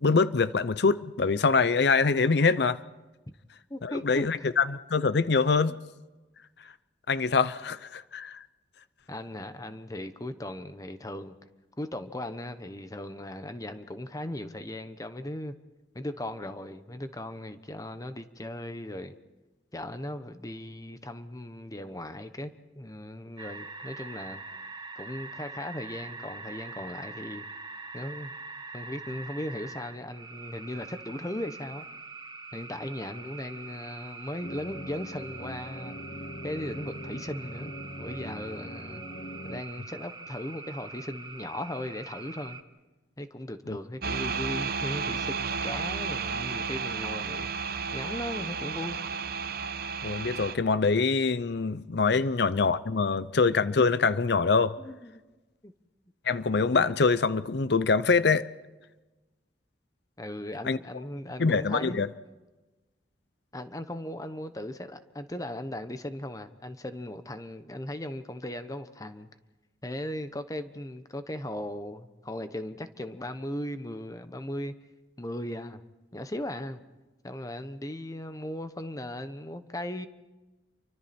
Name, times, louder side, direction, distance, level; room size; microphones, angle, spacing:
voice 1, 0.0-2.8 3.8-5.8 7.1-8.5 50.0-54.7 56.2-58.4 60.6-60.8 61.4-62.1, left 4 dB, 60° left, 0.6 m, -24 dB
voice 2, 3.7-4.5 9.1-11.4 11.8-15.5 15.9-19.1 19.7-24.4 25.0-27.4 27.9-28.4 28.7-31.9 32.5-36.0 36.4-39.0 39.4-42.6 43.2-49.0 54.8-55.2 55.6-55.7 60.2-62.1 63.5-69.3 69.8-74.7 75.2-75.8 76.1-76.8 77.2-80.1, left 1 dB, 20° left, 1.1 m, -37 dB
sound 1, 23.4-42.6, right 4 dB, 25° right, 1.2 m, -44 dB
sound 2, 34.4-39.6, equal, 40° left, 1.1 m, -42 dB
sound 3, 44.0-50.6, right 5 dB, 55° right, 1.0 m, -32 dB
29.0 x 24.5 x 4.4 m
head